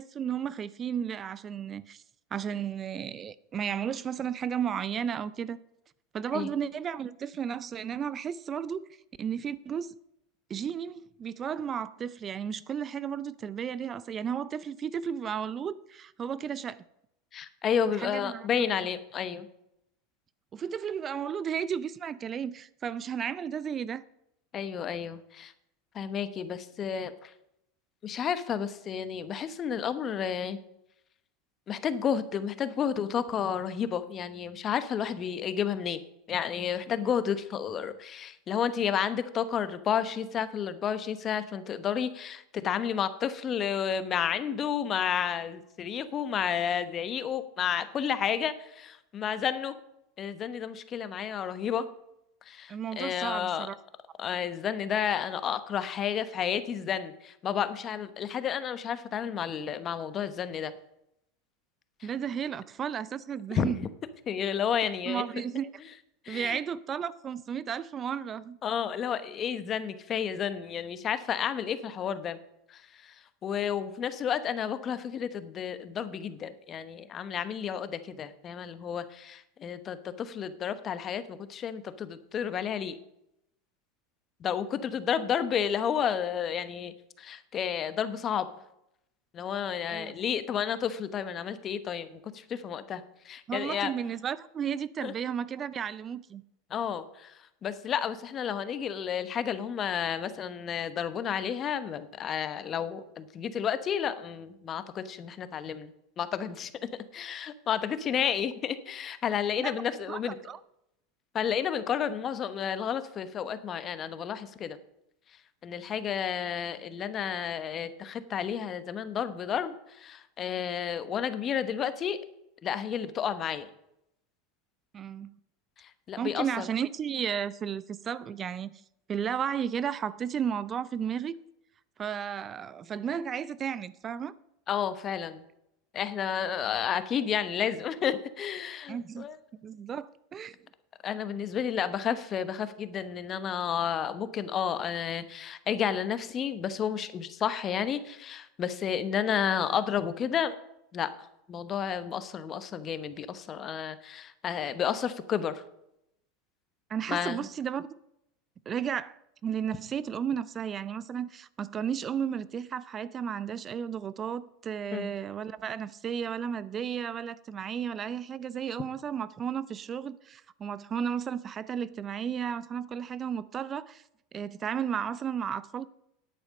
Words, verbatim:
يحسّوا إن هُم خايفين ل عشان عشان ما يعملوش مثلًا حاجة معيّنة أو كده، فده برضه أيوه. نابع من الطفل نَفْسه، لإن أنا باحس برضه إن في جزء جيني بيتولد مع الطفل، يعني مش كل حاجة برضه التربية ليها أثر، يعني هو الطفل في طفل بيبقى مولود هو كده شقي، أيوه، حاجة بيبقى باين عليه، أيوه. وفي طفل بيبقى مولود هادي وبيسمع الكلام، فمش هنعامل ده زي ده. أيوه، أيوه، فاهماكِ، بس مش عارفة، بس يعني باحس إن الأمر محتاج جهد، محتاج جهد وطاقة رهيبة، يعني مش عارفة الواحد بيجيبها منين، يعني محتاج جهد ط اللي هو أنتِ يبقى عندِك طاقة أربعة وعشرين ساعة في الأربعة وعشرين ساعة عشان تقدري تتعاملي مع الطفل، مع عنده، مع صريخه، مع زعيقه، مع كل حاجة، مع زنّه، الزن ده مشكلة معايا رهيبة. الموضوع صعب آآ الصراحة. آآ الزن ده أنا أكره حاجة في حياتي الزن، ما ب مش ع لحد الآن أنا مش عارفة أتعامل مع ال مع موضوع الزن ده. لا ده هي الأطفال أساسها الزن. اللي هو يعني هُم بي بيعيدوا الطلب خمسمية ألف مرّة. آه، اللي هو إيه الزن كفاية زن، يعني مش عارفة أعمل إيه في الحوار ده. و وفي نفس الوقت أنا باكره فكرة الض الضرب جدًا، يعني عامل عامل لي عقدة كده، فاهمة؟ اللي هو آآ أنت أنت طفل اتضربت على حاجات ما كنتش فاهم أنت بت بتتضرب عليها ليه؟ ده وكنت بتتضرب ضرب اللي هو يعني ك ضرب صعب، اللي هو أيوه. ليه؟ طب أنا طفل طيب أنا عملت إيه طيب؟ ما كنتش بتفهم وقتها. يعني هُم كان بالنسبة لهم هي دي التربية، هُم كده بيعلموكِ. آه، بس لأ، بس إحنا لو هنيجي ل الحاجة اللي هُم مثلًا ضربونا عليها م آآ لو جه دلوقتي لأ، م ما أعتقدش إن إحنا اتعلمنا، ما أعتقدش ما أعتقدش نهائي. هل هنلاقينا لأ بنفس بن بتتغلط آه. هنلاقينا بنكرر معظم الغلط في في أوقات معينة، أنا بالاحظ كده، إن الحاجة اللي أنا اتّخدت عليها زمان ضرب، ضرب آآ وأنا كبيرة دلوقتي لأ، هي اللي بتُقع معايا. إمم. لأ، ممكن بيأثّر. عشان أنتِ في ال في السب يعني في اللاوعي كده حطيتِ الموضوع في دماغِك، ف فدماغِك عايزة تعند، فاهمة؟ آه فعلًا، إحنا أكيد يعني لازم. بالضبط. أنا بالنسبة لي لأ، باخاف باخاف جدًا إن أنا ممكن آه، آآ آجي على نَفْسي، بس هو مش مش صح يعني، بس إن أنا أضرب وكده لأ، الموضوع مأثّر مأثّر جامد، بيأثّر آآ آآ بيأثّر في الكِبَر. أنا حاسة ما بُصّي ده برضه راجع لنفسية الأم نفسها، يعني مثلًا ما تقارنيش أم مرتاحة في حياتها ما عندهاش أي ضغوطات إمم. ولا بقى نفسية ولا مادية ولا اجتماعية ولا أي حاجة، زي أم مثلًا مطحونة في الشغل ومطحونة مثلًا في حياتها الاجتماعية، مطحونة في كل حاجة ومضطرة آآ تتعامل مع مثلًا مع أطفال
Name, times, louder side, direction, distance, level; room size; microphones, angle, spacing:
voice 1, 0.0-2.0 2.3-5.6 6.1-8.8 9.2-9.9 10.5-16.8 18.0-18.6 20.5-24.0 52.7-53.8 62.0-63.8 65.1-65.7 66.3-68.6 89.9-90.1 93.5-96.4 109.6-109.7 110.1-110.6 124.9-125.3 126.2-128.7 129.1-131.3 132.0-134.3 138.9-139.2 139.6-140.6 156.9-157.9 158.7-174.0 174.3-175.9, right 8 dB, 35° right, 0.5 m, -33 dB
voice 2, 17.3-19.5 24.5-25.5 25.9-27.3 28.0-30.6 31.7-36.0 36.3-49.7 50.2-51.9 52.4-53.7 54.2-60.7 62.0-62.1 63.5-63.7 64.3-65.2 66.2-66.6 68.6-72.4 72.7-83.0 84.4-88.5 89.3-93.9 95.0-95.1 96.7-110.4 111.3-114.8 115.6-122.2 122.6-123.7 125.8-126.7 134.7-135.4 135.9-139.4 141.0-150.6 150.9-151.1 151.5-155.6 157.1-157.5 164.9-165.1, left 8 dB, 35° left, 1.1 m, -31 dB
10.5 x 8.8 x 5.3 m
hypercardioid pair, 90°, 0 cm